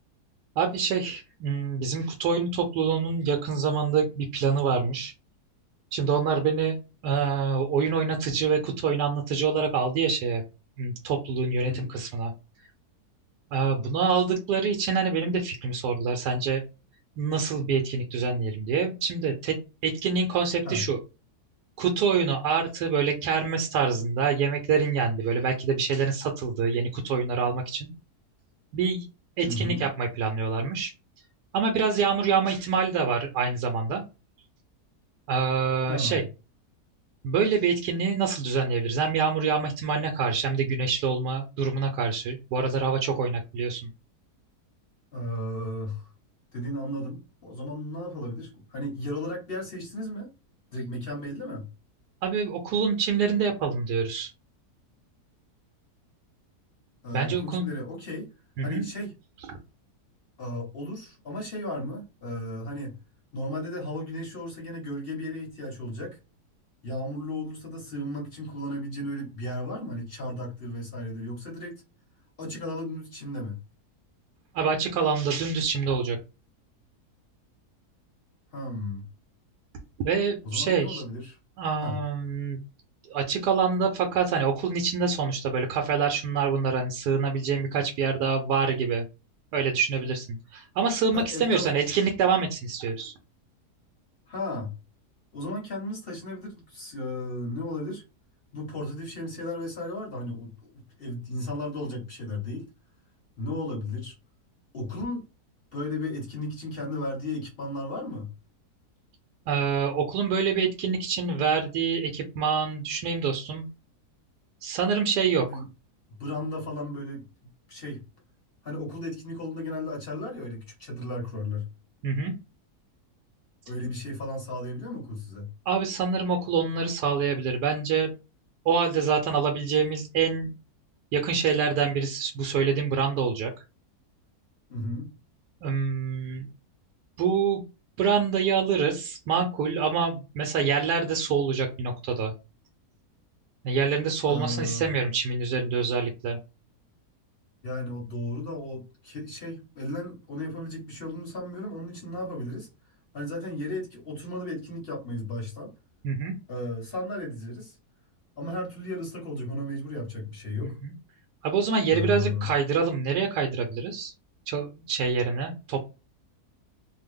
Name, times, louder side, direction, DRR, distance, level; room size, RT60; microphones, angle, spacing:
voice 1, 0.6-5.1 5.9-6.8 7.0-10.4 10.8-12.3 13.5-16.6 17.2-19.6 19.8-21.0 21.8-27.9 28.7-29.0 29.4-30.9 31.5-34.0 35.3-36.2 37.2-43.9 52.2-54.3 57.1-57.7 58.6-58.8 74.5-76.2 80.0-81.0 81.6-82.6 83.1-89.0 89.5-90.3 90.5-93.1 109.5-113.7 114.6-115.5 122.0-122.3 125.7-128.1 128.7-130.5 131.1-133.5 135.6-136.5 137.2-137.6 138.0-142.3 143.6-146.4 156.0-156.3 160.6-160.9 161.4-164.1 164.5-165.9, right 5 dB, 85° right, 3 dB, 1.2 m, -26 dB
voice 2, 29.4-29.9 35.9-36.2 45.1-46.1 46.5-50.3 50.7-51.7 57.0-58.3 58.6-59.2 60.4-62.9 63.3-66.2 66.8-71.8 72.4-73.6 78.5-79.1 80.4-81.4 81.8-82.0 91.1-91.7 94.3-94.8 95.3-98.0 98.5-100.7 101.0-102.7 103.4-104.1 104.7-105.2 105.7-108.3 115.5-115.6 116.2-117.2 117.7-118.0 118.6-121.7 123.7-125.5 134.7-135.1 144.3-144.8 147.6-152.7 153.1-155.7 156.5-157.8 158.4-160.8 161.9-162.5, left 1 dB, 45° left, 0 dB, 0.8 m, -34 dB
2.8 x 2.0 x 3.5 m, 0.29 s
omnidirectional pair, 1.7 m